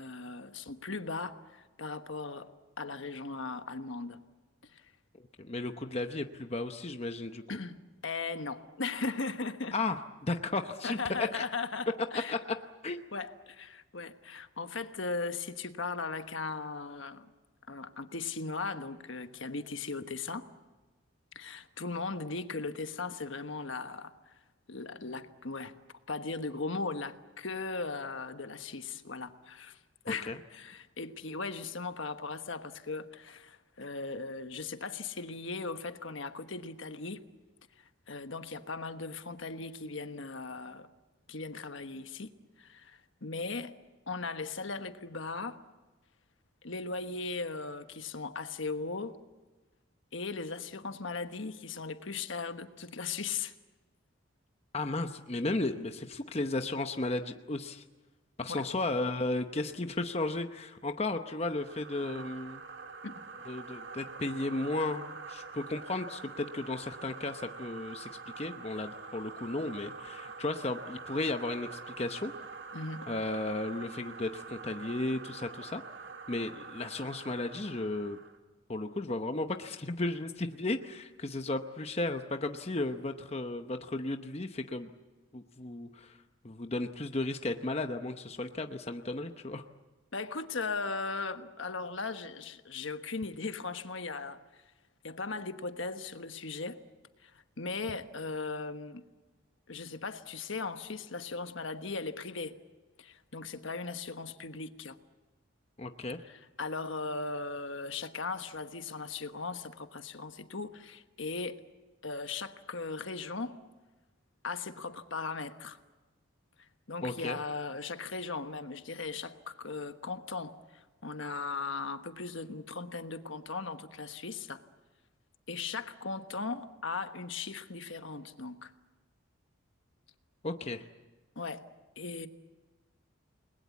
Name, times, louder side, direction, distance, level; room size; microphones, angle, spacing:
voice 1, 0.0-4.2 4.6-4.9 7.5-7.8 8.0-9.7 10.8-12.4 13.1-17.3 17.7-20.5 21.3-24.3 24.7-25.7 26.1-29.8 30.0-37.2 37.8-40.9 41.3-42.3 42.6-43.8 44.1-45.6 46.6-49.2 50.1-53.5 58.5-58.7 63.0-63.1 72.7-73.1 90.1-94.6 95.0-96.8 97.2-99.0 99.7-102.6 103.0-105.0 106.2-111.6 112.0-113.6 114.4-115.8 116.6-124.6 125.5-128.7 131.3-131.7 132.0-132.3, left 4 dB, 70° left, 1.3 m, -38 dB
voice 2, 5.2-7.4 9.7-11.4 12.3-12.4 12.8-13.0 30.1-30.4 54.7-57.8 58.4-62.6 63.5-68.1 68.4-72.3 73.1-75.8 76.3-78.2 78.7-84.9 85.3-86.2 86.4-89.6 105.8-106.2 117.0-117.4 130.4-130.9, left 2 dB, 30° left, 0.9 m, -34 dB
sound 1, 61.4-78.4, right 4 dB, 55° right, 1.8 m, -46 dB
29.5 x 21.0 x 8.4 m
head